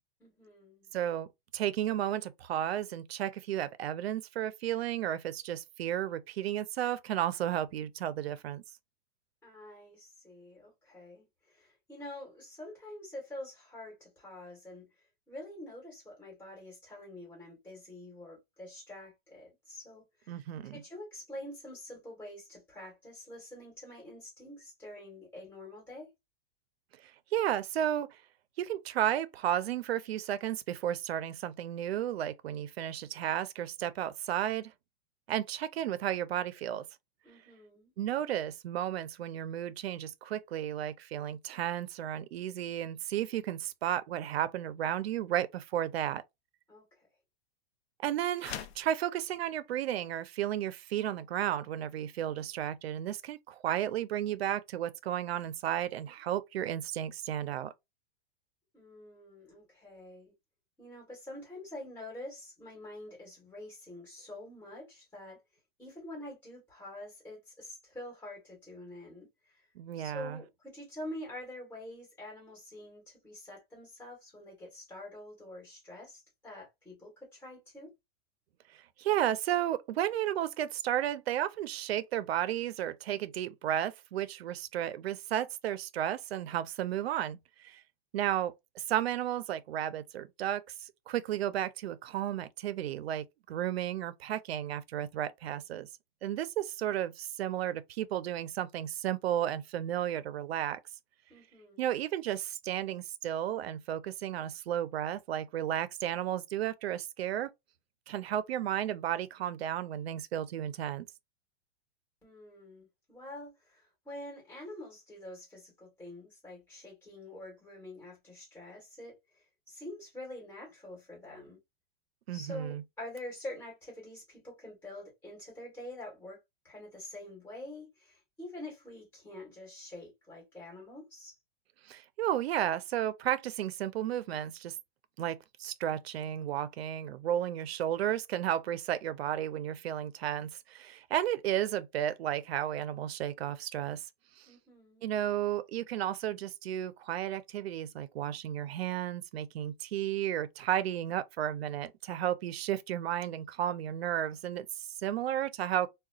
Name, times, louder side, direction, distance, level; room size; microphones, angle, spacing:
voice 1, 0.2-0.9 9.4-14.9 15.3-20.4 20.7-26.1 37.2-37.9 46.7-47.1 58.7-60.3 60.8-65.4 65.8-69.7 69.9-77.9 101.3-101.9 112.2-121.6 122.3-126.4 126.6-131.4 144.5-145.1, left 1 dB, 5° left, 2.1 m, -46 dB
voice 2, 0.9-1.3 1.5-8.6 20.3-20.8 27.3-28.1 28.6-34.7 35.3-36.9 38.0-46.2 48.0-57.7 69.8-70.4 78.7-87.8 88.1-95.9 96.2-100.8 101.8-107.5 108.1-111.1 122.3-122.8 131.9-134.8 135.2-144.0 144.4-144.5 145.0-155.9, right 11 dB, 90° right, 0.5 m, -33 dB
sound 1, 48.4-48.9, left 10 dB, 90° left, 0.6 m, -41 dB
3.8 x 2.3 x 2.3 m
supercardioid pair, 160°, 30 cm